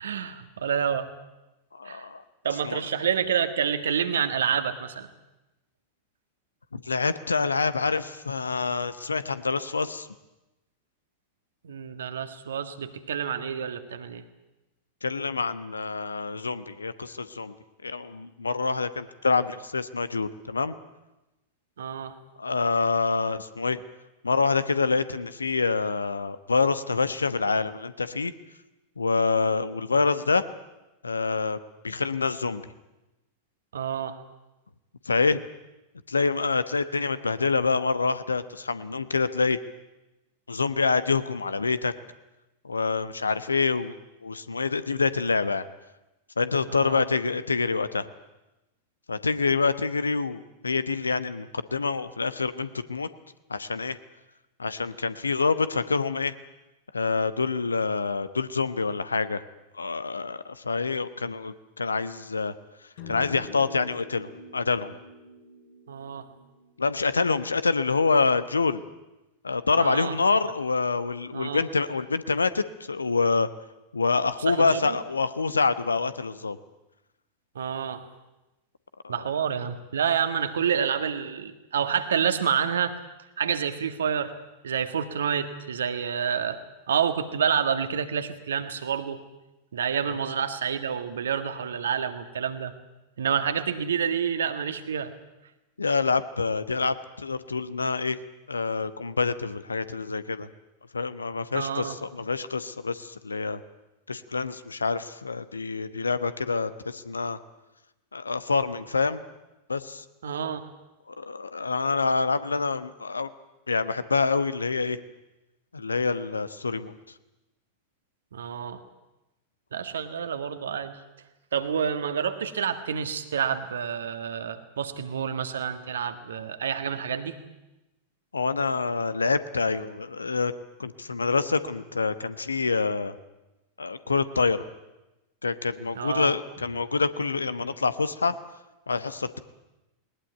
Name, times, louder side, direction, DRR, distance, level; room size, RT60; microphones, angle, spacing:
voice 1, 0.0-1.1 1.8-2.0 2.4-5.1 11.6-14.2 21.8-22.1 33.7-34.2 46.7-47.0 65.9-66.3 69.8-70.2 71.3-71.6 74.5-75.0 77.5-78.0 79.1-82.9 83.4-84.3 84.6-86.6 86.9-89.2 89.7-92.7 93.2-95.1 101.5-102.0 110.2-110.7 118.3-118.8 119.7-121.0 121.5-127.4 135.9-136.3, right 7 dB, 65° right, 10 dB, 1.6 m, -28 dB
voice 2, 1.7-2.2 2.6-2.8 6.7-10.1 15.0-17.6 17.8-20.7 22.4-23.8 24.2-28.3 29.0-30.4 31.0-31.6 31.8-32.6 35.0-35.4 36.1-39.6 40.5-41.9 42.6-43.9 44.2-45.7 46.4-48.1 49.1-53.1 53.5-54.0 54.6-56.3 56.9-59.4 59.7-62.5 63.1-65.0 66.8-68.8 69.4-73.5 73.9-76.6 79.0-79.2 90.0-90.2 95.8-98.2 98.5-100.5 100.9-103.6 104.1-107.4 108.1-109.2 109.7-110.0 111.1-113.3 113.7-115.0 115.7-117.0 128.3-130.5 130.8-133.2 133.8-134.6 135.4-138.4 138.9-139.4, left 4 dB, 75° left, 14 dB, 1.0 m, -26 dB
sound 1, 63.0-67.5, left 2 dB, 60° left, 5.1 m, -45 dB
20.0 x 19.5 x 9.1 m, 1.0 s
figure-of-eight pair, 90°, 0 cm